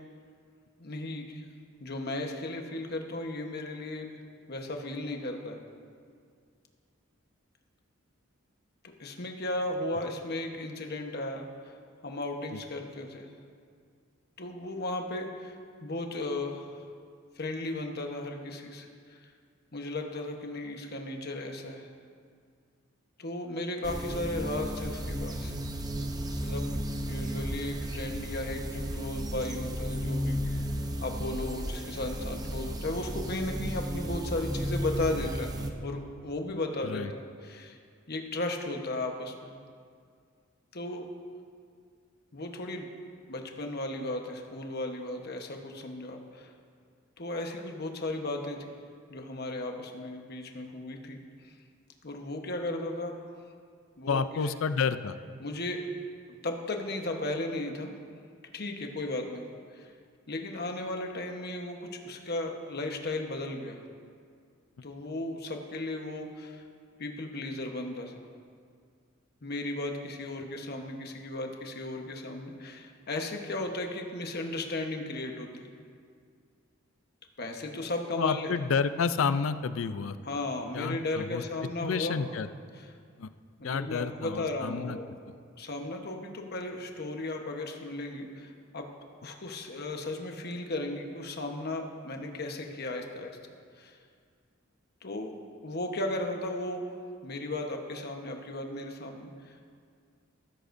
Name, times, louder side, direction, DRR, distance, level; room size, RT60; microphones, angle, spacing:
voice 1, 0.8-1.4 1.8-4.1 4.5-5.6 9.0-11.7 12.0-13.4 14.4-15.5 15.8-16.9 17.4-19.2 19.7-21.9 23.2-25.5 26.4-26.7 27.1-30.7 31.0-35.5 35.8-37.8 38.1-39.6 40.7-41.0 42.3-42.9 43.3-46.5 47.2-48.8 49.1-51.2 52.0-53.1 54.0-54.2 55.4-55.8 56.4-57.9 58.5-59.5 59.7-59.9 60.3-63.8 64.8-66.6 67.0-68.2 69.4-75.7 77.4-78.5 80.3-82.2 82.8-82.9 83.6-85.2 85.6-88.9 89.2-93.4 93.8-94.0 95.0-95.3 95.6-99.8, left 2 dB, 50° left, 3 dB, 1.2 m, -35 dB
sound 1, 23.8-35.7, equal, 20° right, 0.7 m, -34 dB
voice 2, 54.1-55.2 78.2-80.2 80.7-81.4 81.8-82.5 83.2-83.3 83.6-85.0, left 5 dB, 75° left, 12 dB, 0.5 m, -30 dB
15.0 x 13.5 x 2.6 m, 2.1 s
head